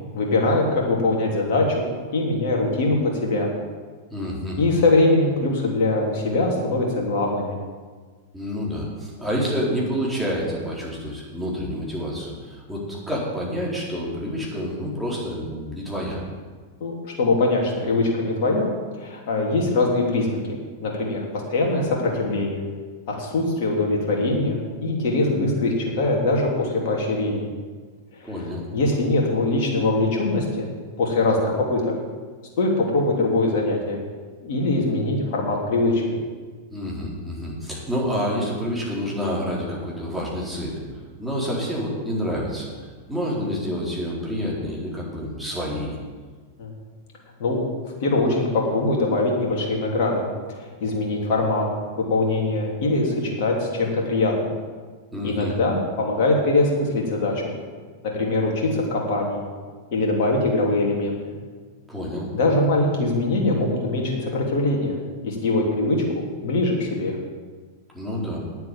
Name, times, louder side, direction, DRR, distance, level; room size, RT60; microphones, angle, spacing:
voice 1, 0.1-1.9 2.1-3.5 4.6-7.6 16.8-18.7 19.0-22.6 23.1-27.5 28.2-28.3 28.7-30.7 31.0-31.9 32.6-34.0 34.4-36.2 46.6-46.7 47.4-47.6 48.0-50.2 50.6-51.6 52.0-54.5 55.2-57.5 58.1-59.4 59.9-61.1 62.3-65.0 65.2-67.2, left 2 dB, 55° left, -1 dB, 3.1 m, -22 dB
voice 2, 4.1-4.6 8.3-16.2 28.2-28.6 36.7-40.8 41.2-42.7 43.1-46.0 55.1-55.6 61.9-62.3 67.9-68.4, equal, 5° right, -5 dB, 4.2 m, -28 dB
9.5 x 7.8 x 9.2 m, 1.5 s
figure-of-eight pair, 95°, 0 cm